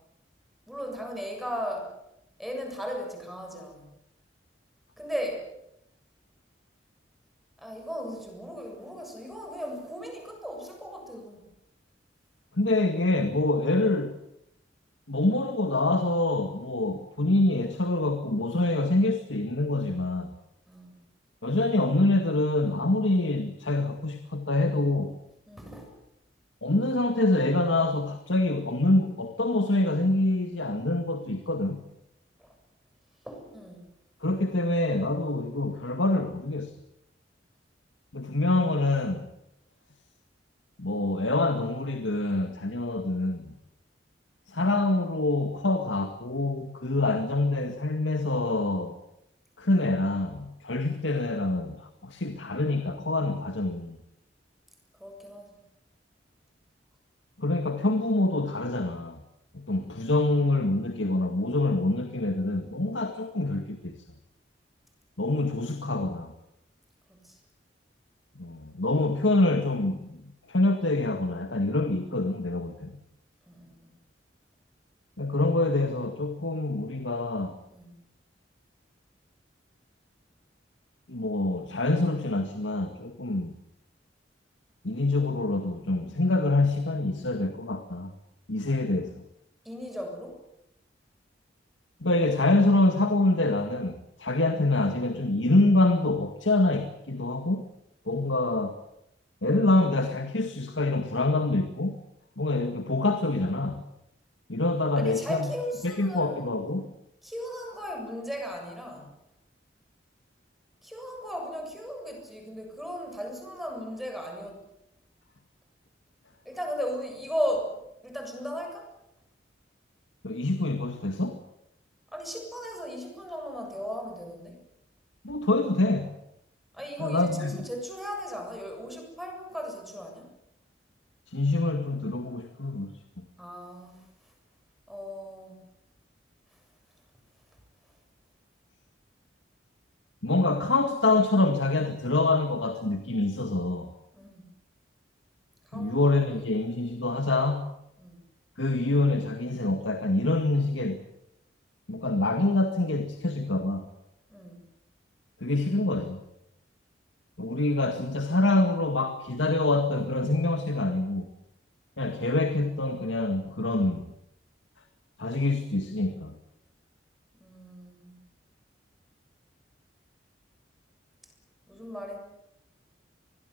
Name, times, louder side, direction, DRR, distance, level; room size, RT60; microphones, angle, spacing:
voice 1, 0.7-1.9 2.4-3.9 5.0-5.4 7.6-11.4 20.7-20.9 25.5-25.9 32.4-32.5 33.2-33.9 55.0-55.6 67.1-67.4 73.4-73.8 77.7-78.0 83.3-83.4 89.7-90.4 98.2-98.3 105.0-106.5 107.2-109.1 110.8-114.6 116.4-117.7 118.0-118.9 122.1-124.6 126.7-130.3 133.4-134.0 134.9-135.6 144.1-144.4 145.7-146.0 148.0-148.2 154.3-154.6 167.4-168.2 171.7-172.2, equal, ahead, 2 dB, 7.4 m, -36 dB
voice 2, 12.6-14.2 15.1-20.3 21.4-25.2 26.6-31.8 34.2-36.7 38.1-39.2 40.8-43.5 44.5-49.0 49.6-54.0 57.4-59.2 59.5-64.0 65.2-66.3 68.4-72.9 75.2-77.5 81.1-83.5 84.8-88.1 88.5-89.2 92.0-97.6 98.1-98.8 99.4-102.0 102.4-103.9 104.5-105.5 105.8-106.9 120.2-121.4 125.2-126.2 127.0-127.7 131.3-132.9 140.2-143.9 145.7-147.7 148.6-151.0 151.9-153.9 155.4-156.2 157.4-161.2 162.0-164.1 165.2-166.3, left 2 dB, 90° left, 7 dB, 2.1 m, -26 dB
26.0 x 21.0 x 8.1 m, 0.80 s
head